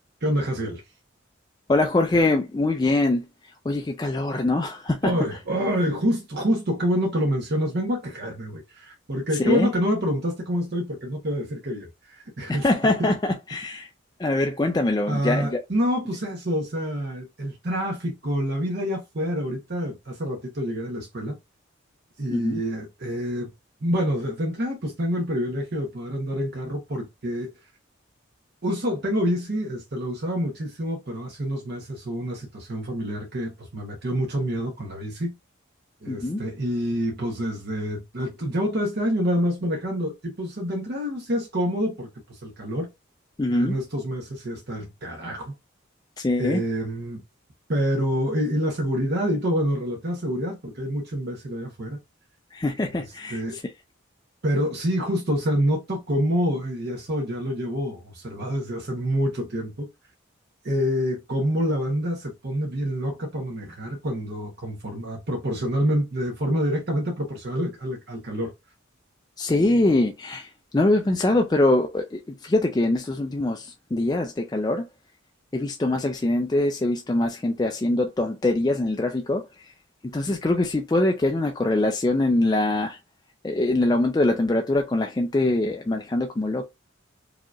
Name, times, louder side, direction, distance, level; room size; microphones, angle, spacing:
voice 1, 0.2-0.8 5.0-12.7 13.0-13.1 15.1-21.4 22.2-23.5 23.8-27.5 28.6-35.3 36.0-42.9 43.5-45.5 46.4-47.2 47.7-52.0 52.9-53.0 53.3-53.6 54.4-59.9 60.6-68.5, equal, 50° right, 1.0 m, -27 dB
voice 2, 1.7-3.3 3.6-5.1 9.4-9.7 12.5-13.9 14.2-15.6 22.3-22.6 36.1-36.4 43.4-43.8 46.2-46.6 52.5-53.6 69.4-74.9 75.5-79.7 80.0-83.0 83.4-86.6, left 2 dB, 20° left, 0.4 m, -23 dB
4.9 x 2.9 x 2.3 m
head